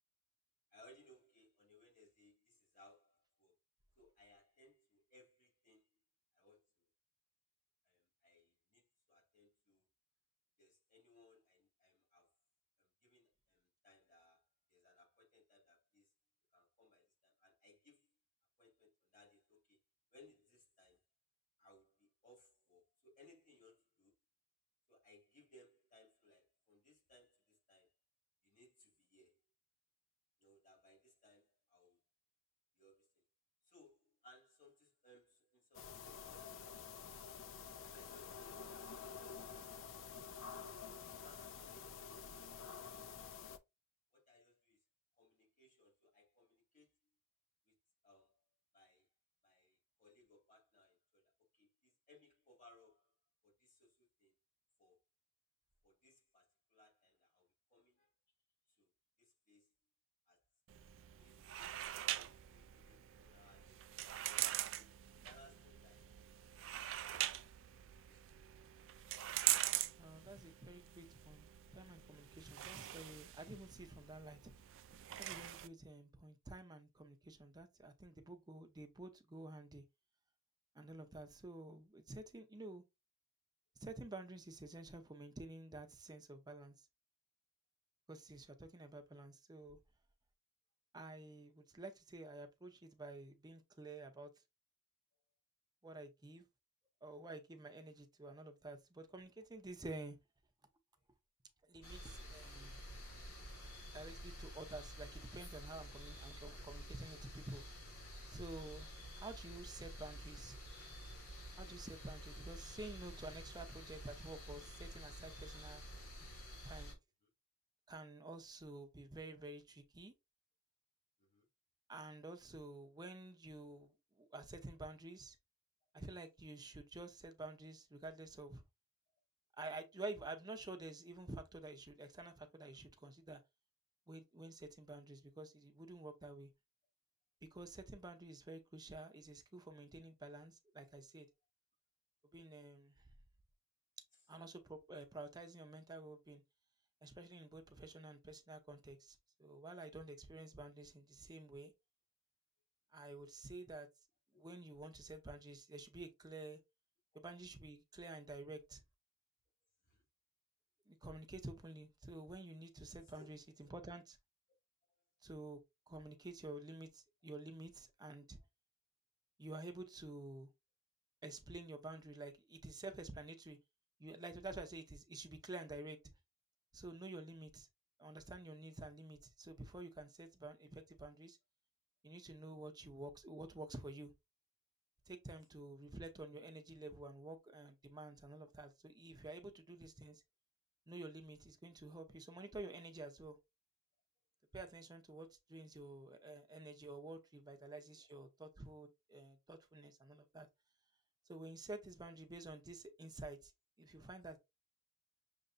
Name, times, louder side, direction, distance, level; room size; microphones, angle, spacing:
voice 1, 0.7-3.5 4.0-5.9 6.3-6.9 7.9-9.9 10.6-12.3 12.8-14.4 14.7-16.1 16.5-18.1 18.6-19.8 20.1-21.0 21.6-24.1 24.9-27.9 28.4-29.4 30.4-32.0 32.7-33.2 33.6-36.5 37.8-39.9 40.6-42.1 44.1-44.8 45.2-46.9 47.7-47.8 48.0-48.4 48.7-49.1 49.4-53.1 53.4-54.3 54.8-55.0 55.8-58.1 58.8-58.9 59.2-59.7 60.3-60.4 61.2-63.8 64.2-64.4 64.7-64.9 65.2-66.1 66.6-68.3 117.2-117.3 121.2-121.5 142.4-142.5 154.3-154.4 157.1-157.2 159.8-160.0 163.0-163.7 164.9-165.0 197.9-198.1, left 1 dB, 35° left, 2.2 m, -67 dB
sound 1, 35.7-43.6, left 6 dB, 60° left, 0.5 m, -50 dB
Opening Curtain, 60.7-75.7, right 15 dB, 60° right, 0.3 m, -43 dB
voice 2, 70.0-71.5 71.7-74.5 75.2-79.8 80.7-82.8 83.8-86.9 88.1-89.8 90.9-94.3 95.8-96.4 97.0-100.2 101.7-102.8 103.9-107.6 108.3-108.9 109.2-110.6 111.6-115.8 116.6-116.9 117.9-120.1 121.9-125.4 125.9-128.6 129.6-133.4 134.1-136.5 137.5-141.3 142.3-143.1 144.3-146.4 147.0-151.7 152.9-153.9 154.4-156.6 157.1-158.8 160.9-164.2 165.2-165.6 165.9-168.4 169.4-170.5 171.2-173.6 174.0-176.0 176.7-177.7 178.0-181.4 182.0-184.1 185.1-190.2 190.9-193.4 194.5-200.5 201.3-203.5 203.8-204.4, right 2 dB, 20° right, 0.6 m, -51 dB
sound 2, 101.8-116.9, equal, 90° left, 2.4 m, -51 dB
6.6 x 2.9 x 2.6 m
head